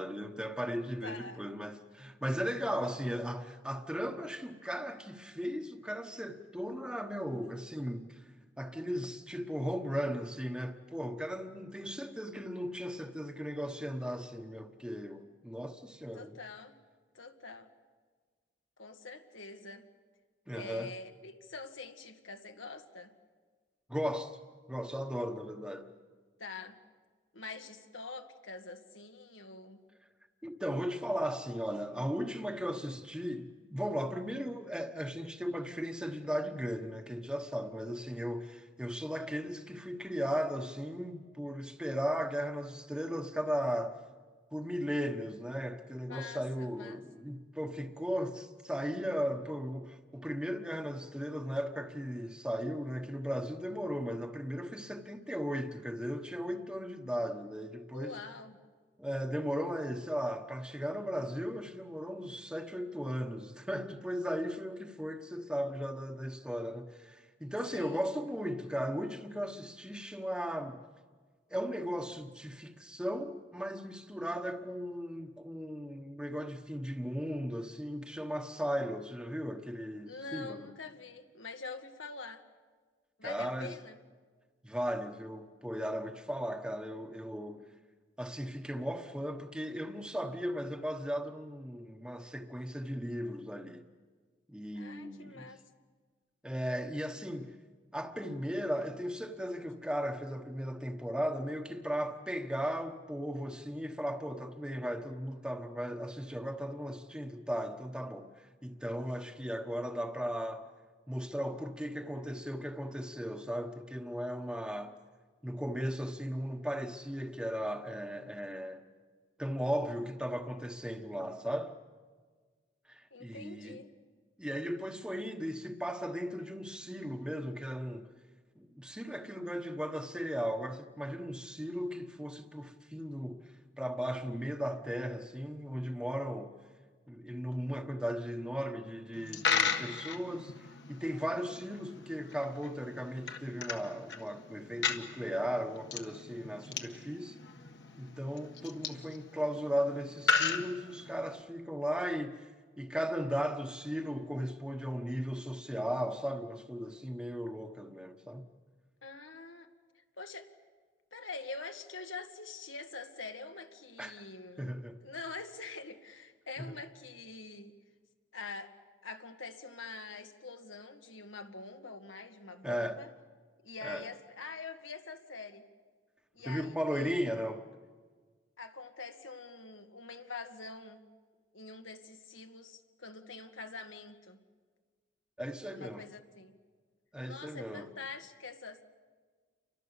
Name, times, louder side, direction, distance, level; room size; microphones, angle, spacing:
voice 1, 0.0-8.2 8.6-16.3 20.5-20.9 23.9-24.4 24.7-25.9 30.4-44.0 44.5-58.2 59.0-70.8 71.5-80.7 83.2-83.7 84.6-87.7 88.2-93.9 94.5-95.5 96.4-97.6 97.9-110.7 111.1-114.9 115.4-118.8 119.4-121.8 122.9-123.8 124.4-128.1 128.6-136.5 137.1-147.4 148.0-152.5 152.8-158.4 164.0-164.2 164.6-165.0 172.6-173.0 173.8-174.0 176.4-177.7 185.4-186.1 187.1-187.9, equal, 5° right, 1.1 m, -36 dB
voice 2, 1.0-1.5 16.1-16.8 17.1-17.7 18.8-19.9 20.5-23.1 26.4-26.8 27.3-29.8 46.1-47.0 57.9-58.6 67.7-68.0 80.1-82.4 83.2-84.0 94.7-95.6 123.1-124.0 159.0-159.7 159.9-160.5 161.1-164.7 165.0-167.7 168.3-168.8 169.0-173.1 173.6-175.6 176.3-177.1 178.6-181.0 181.5-184.4 185.8-186.5 187.2-188.8, left 4 dB, 85° left, 2.0 m, -45 dB
Coin (dropping), 139.1-151.4, left 5 dB, 60° left, 1.6 m, -36 dB
30.0 x 24.5 x 7.0 m
head